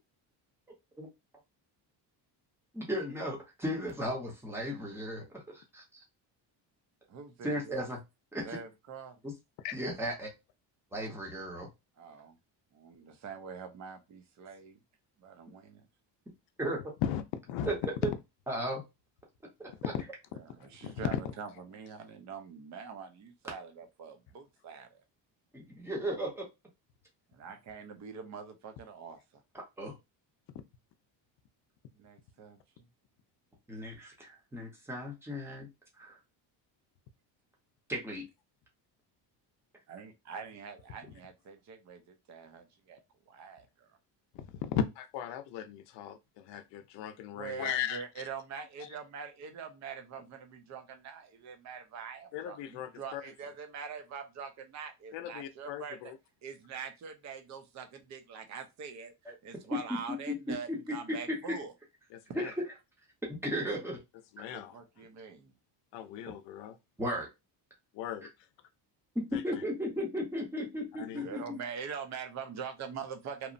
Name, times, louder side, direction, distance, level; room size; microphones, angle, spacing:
voice 1, 2.7-6.0 7.4-8.0 8.3-8.6 9.2-9.3 9.7-10.3 10.9-11.7 16.6-16.9 17.6-18.1 18.5-18.8 19.6-19.9 25.5-26.4 29.8-29.9 33.7-35.7 35.9-36.2 37.9-38.2 59.3-59.4 59.7-59.8 60.3-61.6 62.4-62.5 63.3-64.0 64.4-64.5 67.0-67.3 69.3-71.6, equal, 5° right, 0.7 m, -35 dB
voice 2, 7.1-7.8 8.4-9.2 12.0-12.4 12.7-14.8 15.2-15.8 20.3-25.0 27.3-29.4 31.9-32.6 39.9-43.0 43.3-43.9 47.3-56.1 56.4-59.1 59.4-61.7 64.5-65.5 71.2-73.5, right 6 dB, 40° right, 0.5 m, -44 dB
voice 3, 44.3-48.0 52.3-53.2 55.1-56.2 62.1-62.5 64.4-64.8 65.9-66.8 67.9-68.3 69.3-69.6 71.0-71.3, left 10 dB, 80° left, 0.5 m, -37 dB
2.9 x 2.0 x 2.5 m
cardioid pair, 160°, 43 cm